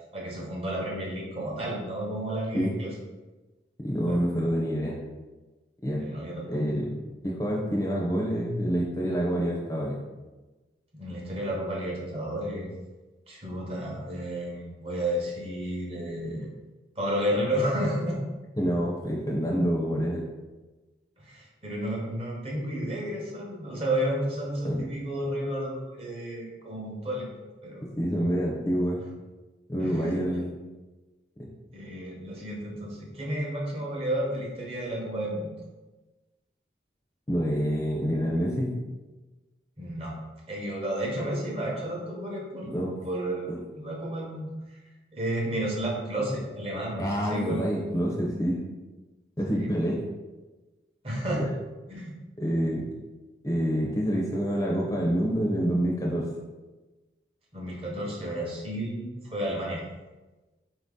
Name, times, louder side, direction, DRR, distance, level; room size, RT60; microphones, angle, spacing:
voice 1, 0.1-2.9 4.1-4.2 6.0-6.6 10.9-12.7 13.3-16.5 17.0-18.2 21.2-27.3 27.6-27.8 29.8-30.5 31.7-35.5 39.8-40.1 40.5-44.5 45.1-47.6 49.5-49.8 51.0-51.4 51.9-52.1 57.5-59.8, right 1 dB, 30° right, -3 dB, 0.8 m, -32 dB
voice 2, 3.8-5.0 5.8-6.0 6.5-6.9 7.2-10.0 18.6-20.2 24.6-24.8 28.0-29.0 29.7-30.5 37.3-38.7 42.7-43.0 43.5-43.6 47.0-48.6 49.4-50.0 51.4-51.5 52.4-52.8 53.4-56.2, equal, 20° left, -3 dB, 0.5 m, -27 dB
4.0 x 2.7 x 3.6 m, 1.2 s
head